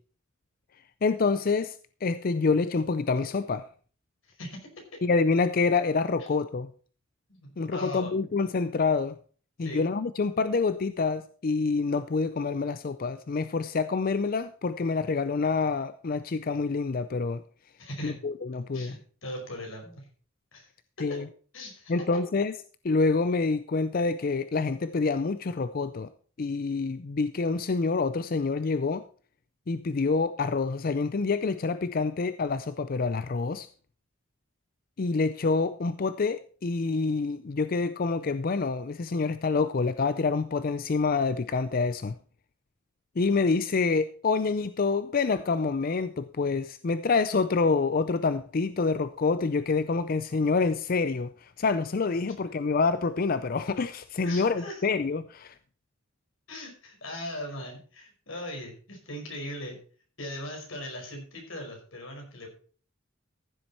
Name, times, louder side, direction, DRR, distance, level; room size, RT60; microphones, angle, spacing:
voice 1, 1.0-3.7 5.0-6.7 7.6-9.2 9.6-17.4 18.0-19.0 21.0-21.2 21.9-22.5 22.8-26.1 26.4-29.0 29.7-33.7 35.0-42.2 43.2-55.5, left 4 dB, 45° left, 13 dB, 0.5 m, -27 dB
voice 2, 4.3-4.7 7.3-8.1 9.6-9.8 17.8-18.2 18.7-20.0 20.5-20.7 21.1-21.2 21.5-21.9 54.2-54.8 56.5-59.8 60.2-62.5, left 1 dB, 85° left, 1 dB, 5.1 m, -39 dB
14.5 x 7.8 x 4.3 m, 0.42 s
head